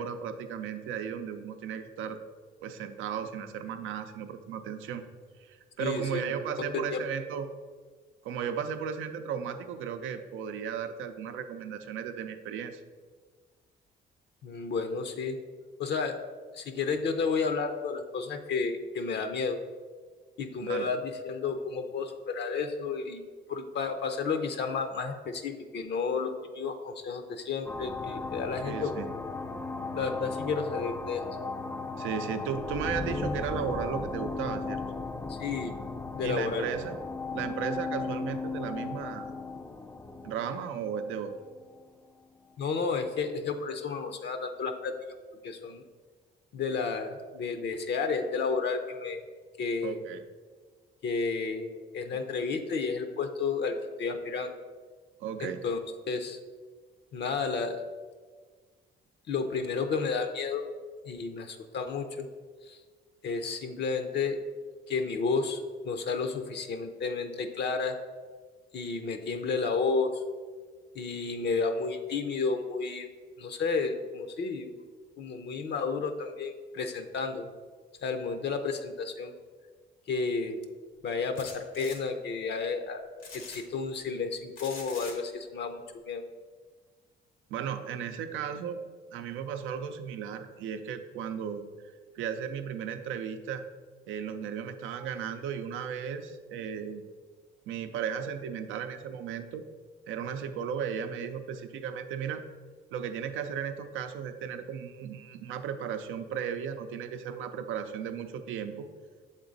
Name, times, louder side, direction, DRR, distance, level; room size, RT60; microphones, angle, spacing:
voice 1, 0.0-2.2 2.6-5.0 5.4-7.5 8.2-12.8 20.6-20.9 28.6-29.1 32.0-34.8 36.2-37.0 37.3-39.3 40.2-41.3 49.8-50.2 55.2-55.6 87.5-88.8 89.1-91.6 92.1-93.6 94.1-97.0 97.7-99.6 100.1-102.4 102.9-108.9, right 7 dB, 90° right, 8 dB, 0.5 m, -35 dB
voice 2, 5.8-6.3 6.9-7.0 14.4-15.4 15.8-16.2 16.5-19.6 20.4-23.2 23.5-29.0 30.0-31.2 35.3-35.8 36.1-36.7 42.6-44.9 45.4-45.8 46.5-49.2 49.6-50.0 51.0-54.5 55.4-55.8 56.1-56.4 57.1-57.8 59.3-60.6 61.1-62.3 62.6-62.8 63.2-64.4 64.9-65.6 65.8-68.0 68.7-70.2 70.9-73.1 73.4-74.8 75.2-77.5 78.0-79.3 80.1-80.6 81.0-83.0 83.3-86.2, left 4 dB, 60° left, 7 dB, 0.6 m, -31 dB
sound 1, 27.7-41.8, left 3 dB, 10° left, 0.3 m, -36 dB
sound 2, 81.4-82.0 83.2-83.6 84.6-85.1, left 4 dB, 90° left, 1.2 m, -44 dB
7.0 x 3.7 x 3.9 m, 1.5 s
cardioid pair, 90°, 20 cm